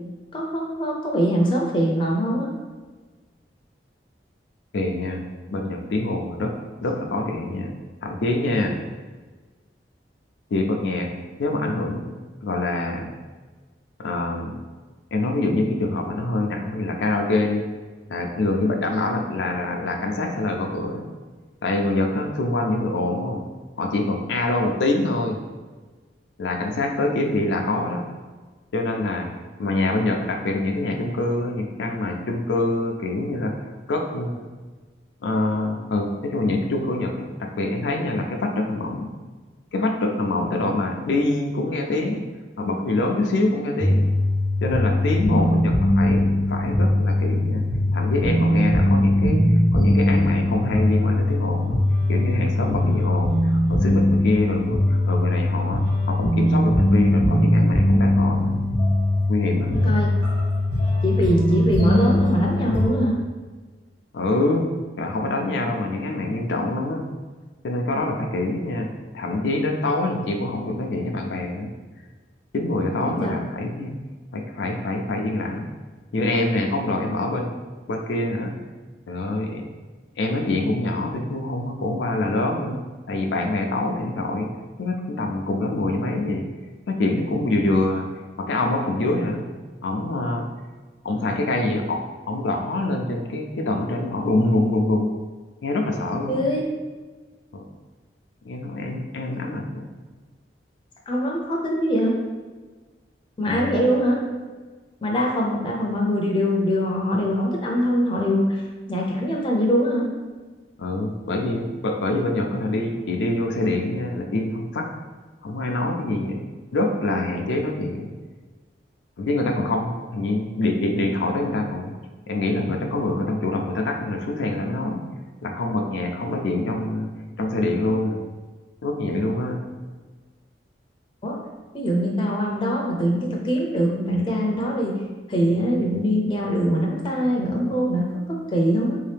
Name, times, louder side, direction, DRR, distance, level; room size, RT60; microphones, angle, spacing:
voice 1, 0.3-2.5 45.3-45.5 52.8-52.9 59.8-60.1 61.0-63.2 73.0-73.3 96.3-96.6 99.3-99.4 101.1-102.2 103.4-104.2 105.0-108.6 108.9-110.1 131.2-131.4 131.7-135.0 135.3-139.0, equal, 30° left, -2 dB, 0.5 m, -23 dB
voice 2, 4.7-6.5 6.8-7.7 8.0-8.8 10.5-11.1 11.4-12.1 12.4-13.1 14.0-14.6 15.1-17.6 18.1-21.0 21.6-23.4 23.8-25.4 26.4-28.0 28.7-29.3 29.6-34.4 35.2-39.1 39.7-42.2 42.6-44.1 44.6-47.6 47.9-51.8 52.1-55.8 56.1-58.6 59.3-59.9 64.1-64.7 65.0-67.0 67.6-68.9 69.1-71.7 72.5-73.9 74.3-75.7 76.1-77.6 77.9-78.5 79.1-79.6 80.2-82.8 83.1-84.5 84.8-86.5 86.9-88.1 88.4-89.4 89.8-90.5 91.0-92.0 92.3-95.2 95.6-96.4 97.5-97.6 98.4-99.9 103.5-103.8 110.8-114.9 115.4-116.4 116.7-118.1 119.2-121.9 122.3-125.0 125.4-127.1 127.4-128.2 128.8-129.6, left 2 dB, 85° left, 2 dB, 0.4 m, -25 dB
sound 1, 43.8-62.9, left 1 dB, 65° right, 1.2 m, -20 dB
3.5 x 2.7 x 3.3 m, 1.3 s
head